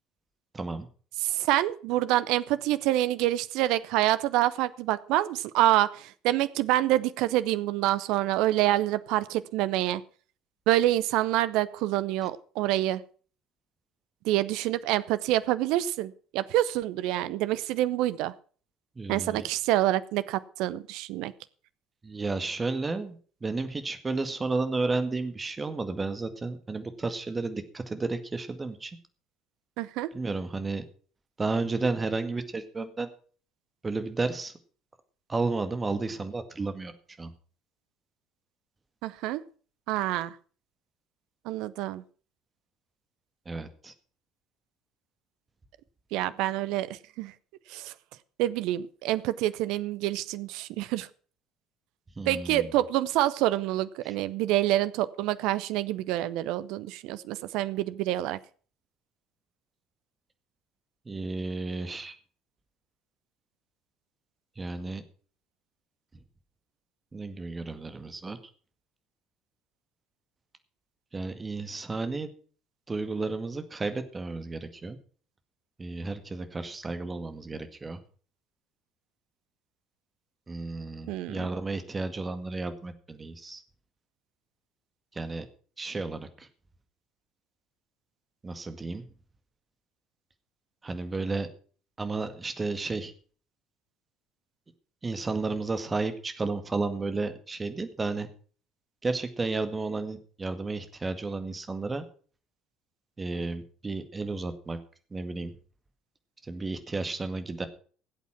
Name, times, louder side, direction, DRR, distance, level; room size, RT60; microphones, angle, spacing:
voice 1, 0.5-0.9 19.0-19.5 22.0-28.9 30.1-30.8 31.4-33.1 33.8-34.5 35.3-36.9 37.2-37.3 43.5-43.9 52.2-52.7 61.1-62.2 64.6-65.0 67.1-68.4 71.1-72.3 72.9-75.0 75.8-78.0 80.5-83.6 85.2-85.5 85.8-86.5 88.4-89.0 90.8-91.5 92.0-93.1 95.0-98.3 99.0-102.0 103.2-104.8 105.1-105.5 106.5-107.7, right 3 dB, 25° right, 9 dB, 1.9 m, -32 dB
voice 2, 1.2-10.0 10.7-13.0 14.2-18.3 19.1-21.3 29.8-30.1 39.0-39.4 39.9-40.4 41.4-42.0 46.1-47.3 47.7-47.9 48.4-51.1 52.3-58.4 81.1-81.5, right 14 dB, 60° right, 16 dB, 0.5 m, -27 dB
17.0 x 8.2 x 5.9 m, 0.42 s
figure-of-eight pair, 55°, 0 cm